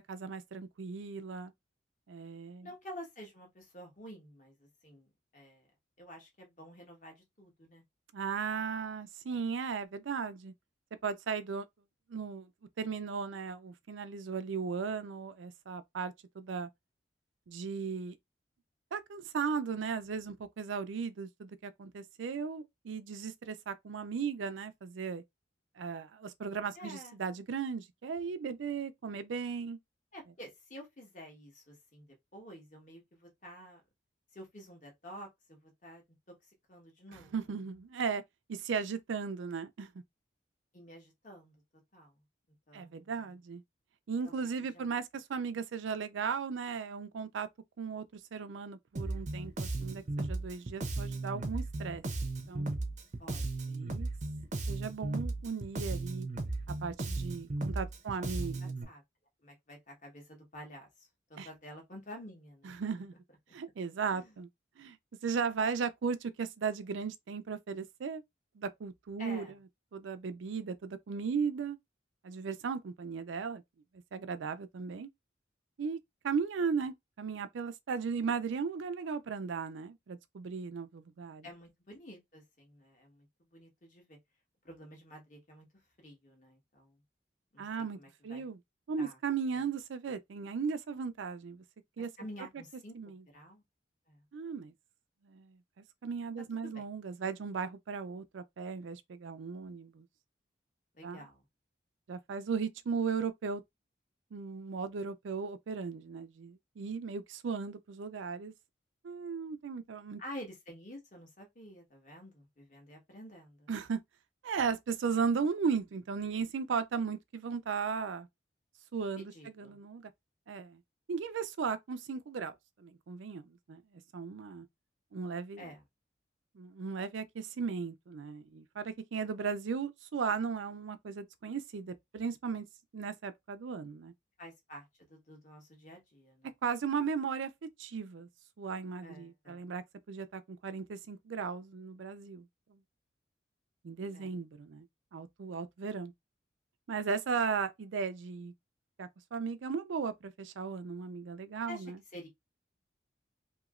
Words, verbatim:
casa mais tranquila, eh Não que ela seja uma pessoa ruim, mas assim, eh, eu acho que é bom renovar de tudo, né. Ah, sim, é verdade. Você pode sair do no terminou, né, o finalizou ali o ano, essa parte toda de estar cansado, né, às vezes um pouco exaurido de tudo que aconteceu e desestressar com uma amiga, né, fazer, ah, as programações de É. cidade grande, que é ir beber, comer bem. É, É. porque se eu fizer isso, assim, depois, eu meio que vou estar se eu fiz um detox, eu vou estar intoxicando de novo. É, e se agitando, né. E me agitando, total. É Então verdade. E talvez inclusive por seja mais que a sua amiga seja legal, né, um contato com outro ser humano por um tempo, assim, ainda que seja dois dias, pode dar algum estresse. Então, Pode. talvez seja bom unir ali a parte de contato com A gente nunca amigos. sabe, né, como é que vai estar a cabeça do palhaço, tanto a dela quanto a minha, né. Exato. Você já vai, já curte o que a cidade grande tem para oferecer, da É. cultura, toda a bebida, toda a comida, a diversão, a companhia dela, que vai ser agradável também, e caminhar, né, caminhar pela cidade. E Madrid é um lugar legal para andar, né, para descobrir novos lugares. É muito bonito, assim, né, é muito bonito de ver. O problema de Madrid é que é muito frio, né, então, não Ah, sei como muito é que vai frio? Bom, mas estar. É. caminhando você vê, tem ainda essa vantagem, você cria Mas seu caminhar próprio com cinco aquecimento. graus? É. Ah, mas, eh, faz Tá caminhadas tudo mais bem. longas, vai de um bairro para outro a pé, ao invés de pegar ônibus, tá. Legal. Já faz o ritmo europeu, um modo europeu operandi, né, de ir meio que suando para os lugares. Hum, não tem muita mui Ah, eles têm isso? Eu não sabia, tá vendo? Vivendo e aprendendo. É, as pessoas andam muito, então ninguém se importa muito que vão estar suando chegando Fedido. num lugar. É, ninguém vai suar com cinco graus também, convenhamos, né, é só uma um leve É. um um leve aquecimento, né. E fora que quem é do Brasil, suar não é uma coisa desconhecida, principalmente s nessa época do ano, né. Faz parte do do do nosso dia a dia, É né. quase uma memória afetiva suar em Madrid, pra É. lembrar que você podia estar com quarenta e cinco graus no Brasil, então em É. dezembro, né, alto alto verão. Mas essa ideia de ficar com a sua amiga é uma boa pra fechar o ano, uma amiga Você legal, acha né. que seria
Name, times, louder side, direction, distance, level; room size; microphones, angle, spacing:
voice 1, 0.0-1.5 2.1-2.7 8.1-10.5 11.0-11.7 12.1-12.5 12.8-16.7 17.5-18.2 18.9-25.2 25.8-29.8 37.1-38.2 38.5-39.9 42.7-43.6 44.1-47.5 47.8-48.0 48.3-52.0 52.5-52.7 53.7-54.1 54.7-56.3 56.8-58.7 61.4-61.5 62.6-63.1 63.5-64.5 64.8-65.0 65.2-68.2 68.6-69.5 69.9-71.8 72.2-73.6 74.1-75.1 75.8-76.0 76.2-81.5 87.6-88.0 88.2-88.6 88.9-91.6 92.0-92.1 92.9-93.2 94.3-94.7 95.2-100.1 101.0-101.2 102.1-103.6 104.3-108.5 109.0-110.2 113.7-114.0 114.4-118.3 118.9-119.3 119.6-120.1 120.5-120.8 121.1-122.5 122.8-124.7 125.1-125.7 126.5-132.6 132.9-134.1 136.6-138.3 138.6-142.5 142.7-142.8 143.8-144.9 145.1-146.1 146.9-148.5 149.0-152.0, right 5 dB, 90° right, 0.4 m, -36 dB
voice 2, 2.6-5.7 6.0-7.8 26.7-27.2 30.1-32.1 32.3-33.8 34.3-36.0 36.4-37.6 40.7-41.6 41.9-42.2 42.7-43.4 44.2-45.0 53.2-53.7 58.1-58.5 58.8-59.0 59.4-62.7 64.1-64.4 69.2-69.5 81.4-84.2 84.6-85.7 86.0-87.0 87.5-87.7 87.9-88.4 89.0-89.2 89.5-89.6 92.2-93.6 94.1-94.2 96.6-96.8 100.9-101.4 110.2-113.7 119.2-119.8 125.6-125.8 134.4-136.5 139.0-139.6 144.1-144.3 151.7-151.9 152.1-152.3, equal, 40° left, 1.2 m, -50 dB
Bass guitar, 49.0-58.8, right 2 dB, 40° right, 0.5 m, -36 dB
3.0 x 2.8 x 2.4 m
head